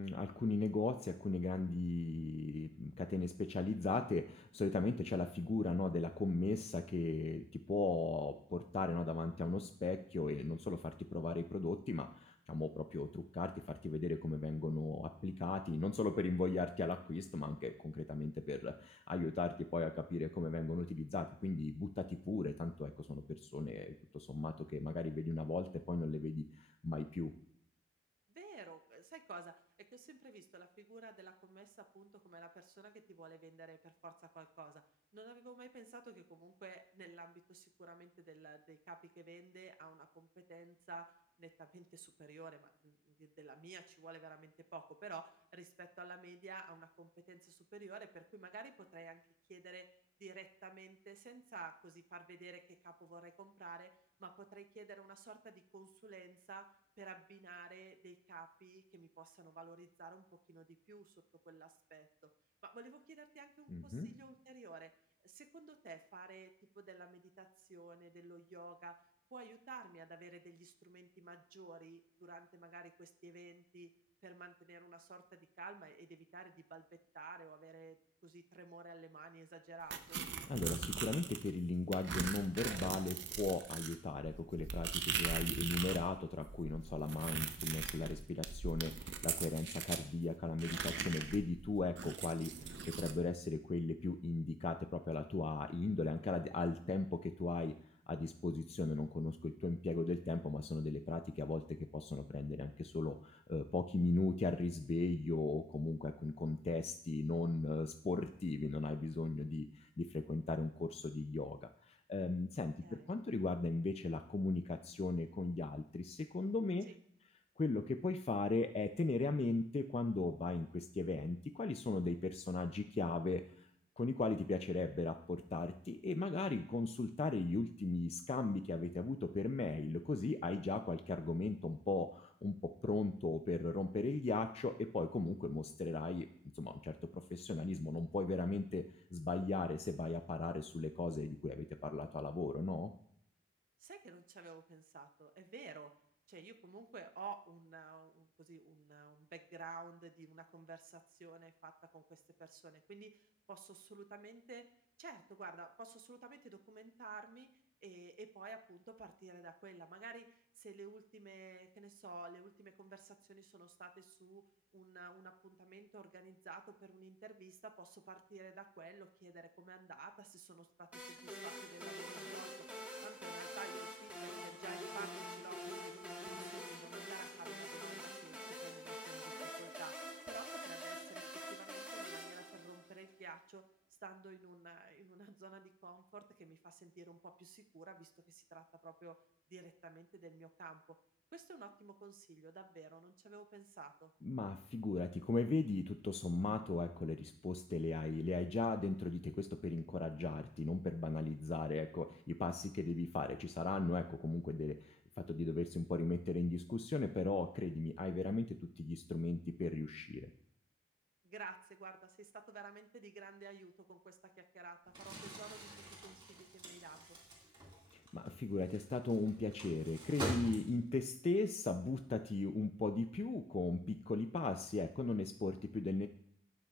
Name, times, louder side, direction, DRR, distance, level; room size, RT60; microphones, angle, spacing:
voice 1, 0.0-27.3 63.7-64.1 80.5-97.7 98.1-112.7 113.1-116.9 117.6-123.7 124.0-132.5 132.8-136.3 136.5-138.8 139.1-142.9 194.2-205.0 205.3-208.5 208.8-210.3 217.9-226.1, left 3 dB, 35° left, 8 dB, 0.3 m, -37 dB
voice 2, 28.3-29.5 29.9-34.8 35.1-41.0 41.4-49.2 49.5-49.8 50.2-53.9 54.2-56.6 57.0-61.2 61.5-62.1 62.6-64.9 65.2-66.5 66.8-68.9 69.3-73.9 74.2-76.8 77.1-80.2 112.8-113.1 116.8-116.9 143.8-145.9 146.3-154.6 155.0-157.5 157.8-164.4 164.7-172.5 173.0-175.9 176.2-183.6 184.0-189.1 189.5-190.8 191.3-194.1 211.2-214.2 214.5-215.7 216.0-217.0, right 4 dB, 50° right, 9 dB, 0.5 m, -53 dB
sound 1, 79.9-81.5 81.9-86.1 86.3-90.1 90.6-93.2, right 6 dB, 90° right, 0.7 m, -40 dB
sound 2, 170.9-183.1, equal, 10° right, 1.4 m, -47 dB
Crumpling crinkling, 214.9-221.1, right 1 dB, 25° right, 2.0 m, -46 dB
11.5 x 9.1 x 2.3 m, 0.66 s
head